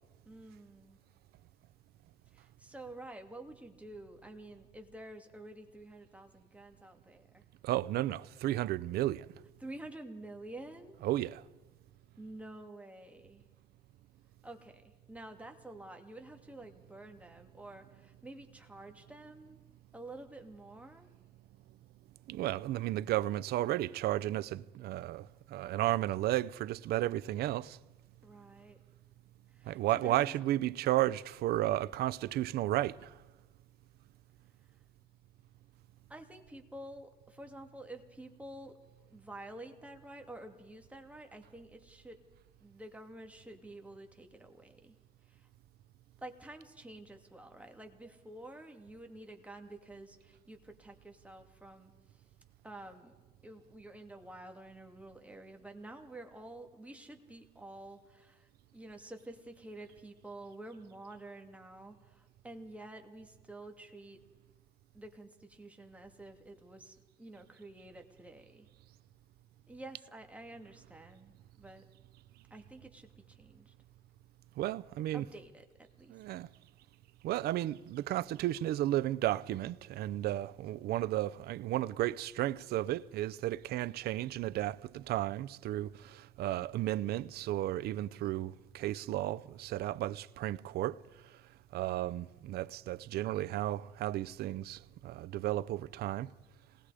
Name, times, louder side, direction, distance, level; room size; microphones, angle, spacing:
voice 1, 0.2-1.0 2.3-7.4 9.6-11.0 12.2-13.5 14.4-19.6 19.9-21.1 28.2-28.8 29.5-30.3 34.6-34.8 36.1-38.8 39.1-42.2 42.6-45.0 45.3-45.5 46.2-52.3 52.6-53.1 53.4-64.2 64.9-68.7 69.7-71.9 72.5-73.7 75.1-76.2, right 1 dB, 10° right, 2.5 m, -50 dB
voice 2, 7.6-9.3 11.0-11.5 22.3-27.8 29.6-33.2 74.6-75.2 76.1-76.5 77.2-91.4 91.7-96.3, right 14 dB, 70° right, 0.6 m, -33 dB
27.0 x 19.5 x 5.0 m
cardioid pair, 110°, 17 cm